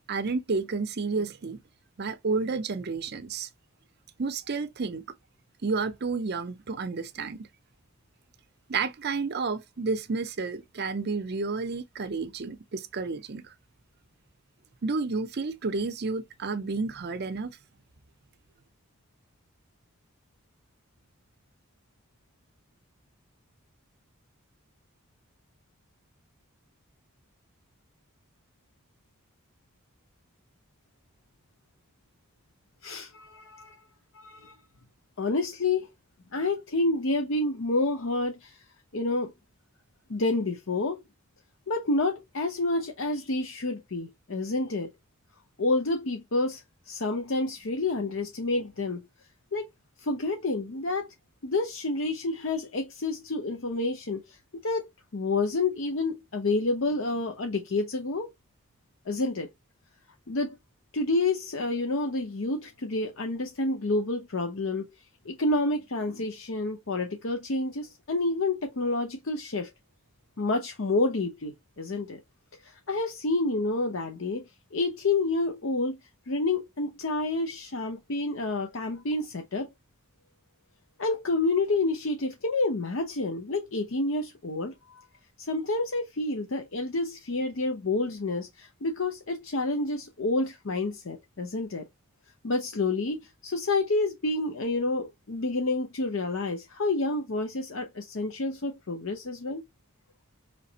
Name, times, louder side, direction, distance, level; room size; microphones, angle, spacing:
voice 1, 0.1-1.6 2.0-3.5 4.2-5.0 5.6-7.5 8.7-13.5 14.8-17.6, right 4 dB, 50° right, 0.5 m, -31 dB
voice 2, 32.8-33.8 34.1-34.6 35.2-35.9 36.3-38.6 38.9-39.3 40.1-41.0 41.7-44.9 45.6-49.0 49.5-49.7 50.0-51.1 51.4-54.4 54.6-58.3 59.1-59.5 60.3-60.6 60.9-64.8 65.2-69.7 70.4-72.2 72.6-74.4 74.7-76.0 76.3-79.7 81.0-85.0 85.4-91.9 92.4-99.6, left 2 dB, 60° left, 0.7 m, -29 dB
4.9 x 3.3 x 2.8 m
head